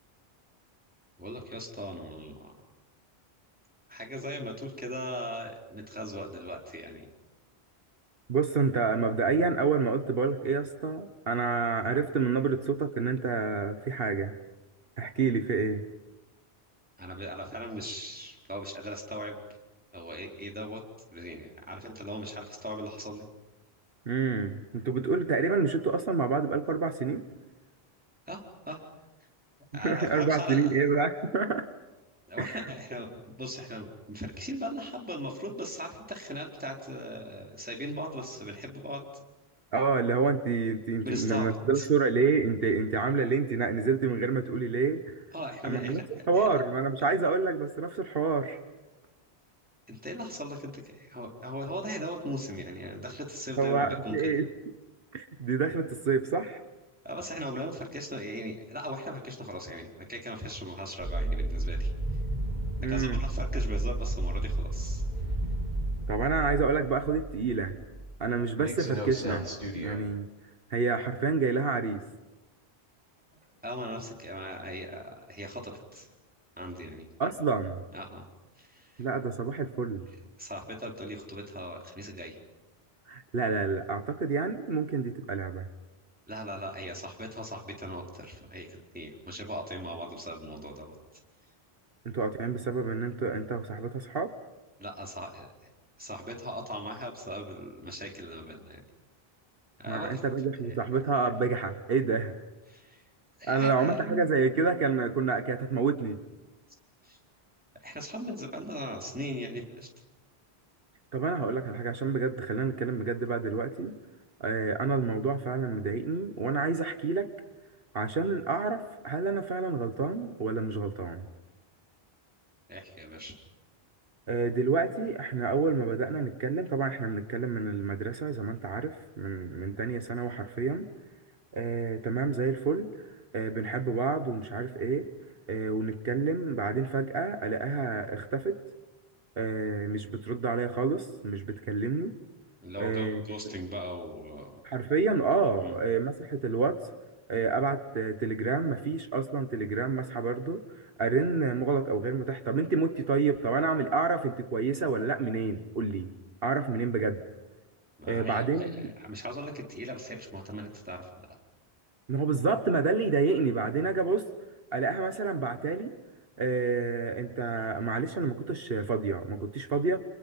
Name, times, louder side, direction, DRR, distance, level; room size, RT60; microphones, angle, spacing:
voice 1, 1.2-2.5 3.9-7.0 17.0-19.4 19.9-20.8 21.1-23.2 28.3-28.9 29.7-30.7 32.3-33.1 33.4-39.0 41.0-41.5 41.7-41.9 45.3-46.0 46.4-46.5 49.9-54.2 57.0-61.9 62.9-65.0 73.6-76.1 76.6-77.1 77.9-78.2 78.6-79.1 80.1-82.4 86.3-91.0 94.8-95.5 96.0-98.8 99.8-100.2 100.7-100.8 102.7-103.0 103.4-104.2 107.0-107.2 107.8-109.9 122.7-123.4 142.6-144.5 145.6-145.7 158.0-161.1, equal, 10° right, 1 dB, 4.5 m, -39 dB
voice 2, 8.3-14.3 15.0-15.8 24.1-27.3 29.7-31.7 32.4-32.7 39.7-45.2 45.6-46.0 46.3-48.6 53.6-54.5 55.1-56.6 62.8-63.2 66.1-67.8 68.2-69.5 69.8-70.3 70.7-72.0 77.2-77.8 79.0-80.1 83.1-85.7 92.0-94.3 99.9-102.3 103.4-106.2 111.1-114.0 114.4-117.3 117.9-121.3 124.3-130.9 131.5-135.1 135.5-138.6 139.4-142.1 142.8-143.5 144.6-146.8 147.3-156.1 156.4-157.2 158.1-158.9 162.1-164.3 164.7-165.9 166.4-170.0, right 4 dB, 65° right, 8 dB, 1.5 m, -28 dB
sound 1, 61.0-68.3 68.6-70.0, right 1 dB, 45° right, 4.3 m, -32 dB
29.5 x 27.5 x 5.6 m, 1.1 s
omnidirectional pair, 1.1 m